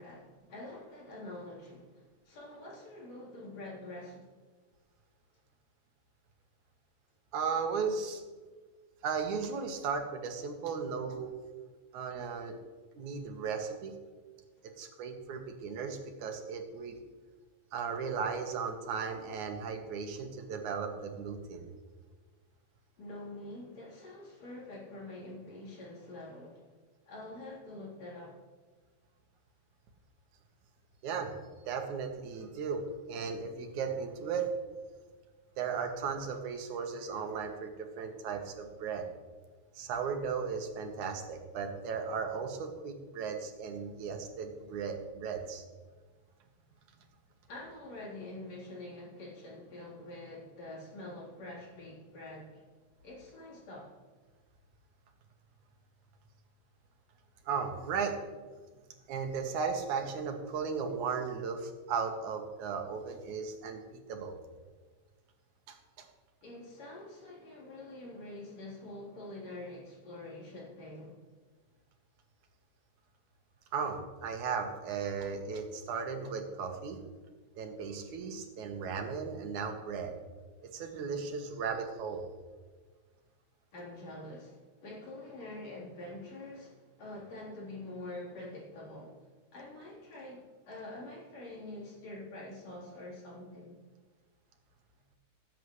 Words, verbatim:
Right. I like that analogy. So what's your go-to bread recipe? Uh, once I usually start with a simple low uh, need recipe. It's great for beginners because it re- uh, relies on time and hydration to develop the gluten. No meat? That sounds perfect for my impatience level. I'll have to look that up. Yeah, definitely do. And if you get into it, there are tons of resources online for different types of bread. Sourdough is fantastic, but there are also quick breads and yeasted bread breads. I'm already envisioning a kitchen filled with the smell of fresh baked bread. It's sliced up. Oh, right. And the satisfaction of pulling a warm loaf out of the oven is unbeatable. It sounds like you really embrace this whole culinary exploration thing. Oh, I have. Uh, it started with coffee, then pastries, then ramen, and now bread. It's a delicious rabbit hole. I'm jealous. My culinary adventures uh, tend to be more predictable. I might try uh, I might try a new stir fry sauce or something.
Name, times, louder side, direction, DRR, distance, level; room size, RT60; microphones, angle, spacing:
voice 1, 0.0-4.3 23.0-26.7 27.1-28.4 47.5-52.6 53.0-53.9 66.4-71.2 83.7-89.3 89.5-93.8, left 2 dB, 60° left, -5 dB, 4.9 m, -46 dB
voice 2, 7.3-8.2 9.0-11.3 11.9-12.6 13.0-14.0 14.8-17.0 17.7-21.7 31.0-31.4 31.7-34.5 35.6-39.1 39.8-45.7 57.5-58.2 59.1-64.3 65.7-66.1 73.7-77.0 77.6-80.1 80.7-82.3, right 6 dB, 90° right, 5 dB, 2.8 m, -36 dB
18.5 x 9.0 x 3.2 m, 1.4 s
omnidirectional pair, 3.3 m